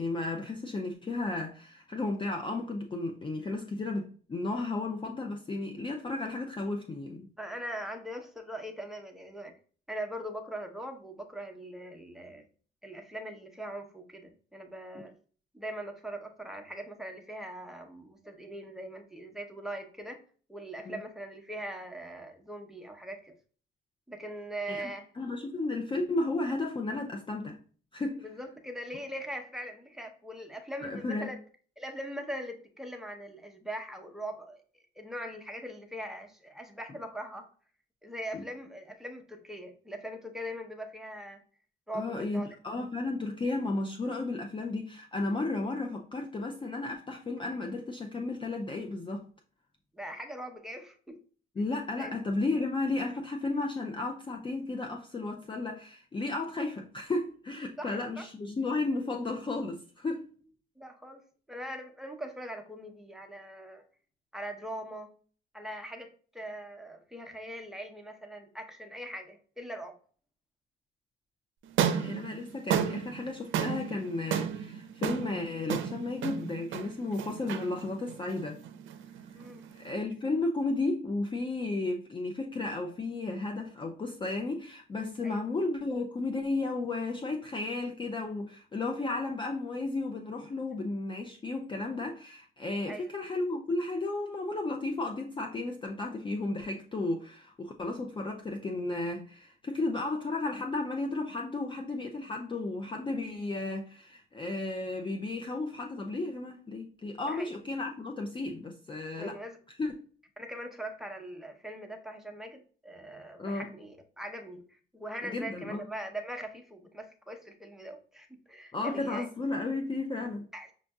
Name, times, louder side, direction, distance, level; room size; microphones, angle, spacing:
voice 1, 0.0-7.3 14.9-15.0 20.9-21.0 24.7-27.6 27.9-28.2 30.8-31.3 38.3-38.4 41.9-49.3 51.6-60.3 71.9-78.6 79.7-109.4 109.8-110.0 113.4-113.7 115.3-115.9 118.7-120.5, left 2 dB, 25° left, 0.5 m, -33 dB
voice 2, 7.4-9.5 9.9-12.4 12.8-15.1 15.5-20.2 20.5-23.3 24.1-25.0 28.2-31.4 31.8-34.6 35.0-37.5 38.0-41.4 41.9-42.5 49.9-51.2 52.0-52.1 57.8-58.3 60.8-61.2 61.5-63.8 64.3-65.1 65.5-70.0 79.3-79.7 85.2-85.4 92.9-93.1 107.3-107.6 109.2-109.6 110.4-119.3 120.5-120.7, right 1 dB, ahead, 0.8 m, -41 dB
sound 1, 71.6-79.9, right 8 dB, 80° right, 0.5 m, -33 dB
6.1 x 2.6 x 2.3 m
cardioid pair, 90°, 20 cm